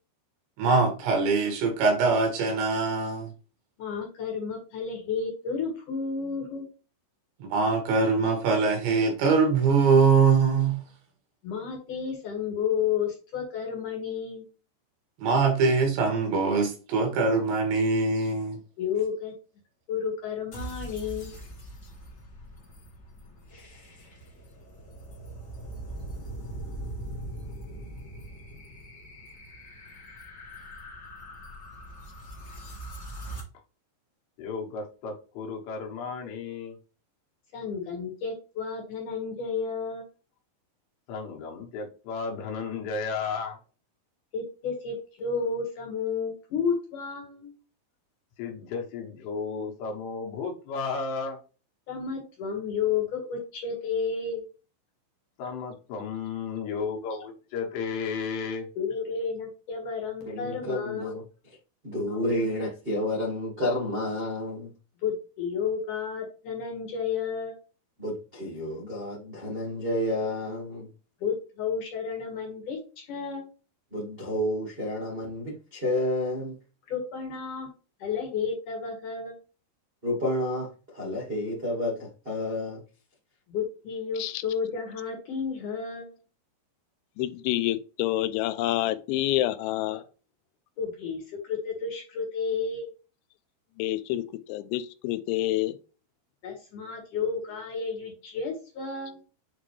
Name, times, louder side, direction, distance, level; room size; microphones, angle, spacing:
voice 1, 0.6-3.3 7.4-10.8 15.2-18.6, right 4 dB, 75° right, 4.0 m, -23 dB
voice 2, 3.8-6.7 11.4-14.5 18.8-19.3 19.9-21.3 37.5-40.0 44.3-47.5 51.9-54.4 58.8-61.2 65.0-67.6 71.2-73.5 76.9-77.7 78.0-79.4 83.5-86.1 89.9-90.0 90.8-92.9 96.4-99.2, left 6 dB, 55° left, 2.5 m, -31 dB
sound 1, 20.5-33.4, right 1 dB, 40° left, 1.4 m, -41 dB
voice 3, 34.4-36.8 41.1-43.6 48.4-51.4 55.4-58.7, left 5 dB, 75° left, 3.4 m, -33 dB
voice 4, 60.2-61.2 61.8-64.7 68.0-70.9 73.9-76.5 80.0-82.8, left 1 dB, 50° right, 0.6 m, -30 dB
voice 5, 87.2-90.0 93.8-95.8, left 15 dB, 90° left, 2.9 m, -28 dB
8.5 x 3.7 x 3.2 m
omnidirectional pair, 5.3 m